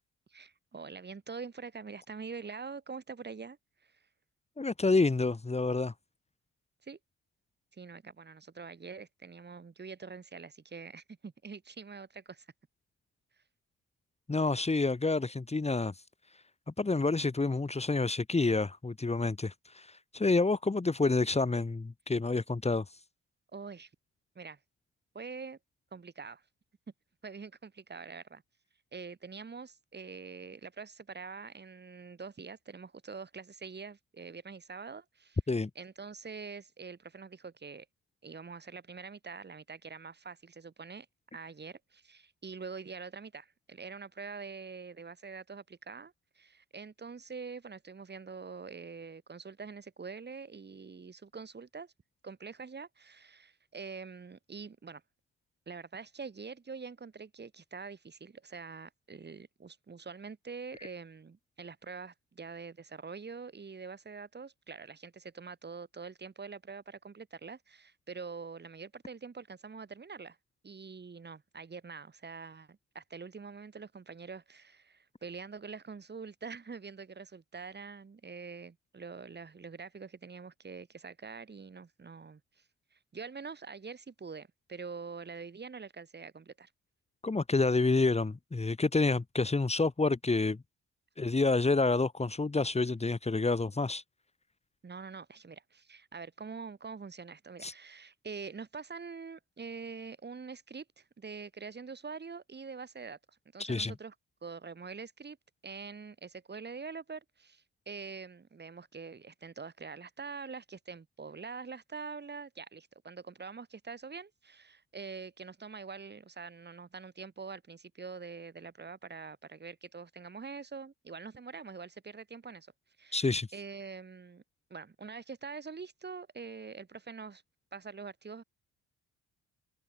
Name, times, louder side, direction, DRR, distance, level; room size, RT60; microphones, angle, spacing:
voice 1, 0.3-4.0 6.8-7.0 7.7-12.5 23.5-23.9 24.3-24.6 25.1-25.6 25.9-26.4 27.2-28.4 28.9-37.9 38.2-41.1 41.3-51.9 52.2-55.0 55.7-70.4 70.6-82.6 82.9-86.7 94.8-103.2 103.5-104.1 104.4-105.4 105.6-122.7 123.0-124.4 124.7-127.4 127.7-128.4, right 5 dB, 35° right, 7.7 m, -45 dB
voice 2, 4.6-5.9 14.3-15.9 16.8-22.8 35.5-35.7 87.2-90.6 91.2-94.0 97.6-97.7 103.6-103.9 123.1-123.5, left 3 dB, 20° left, 3.3 m, -28 dB
open air
cardioid pair, 90°, 30 cm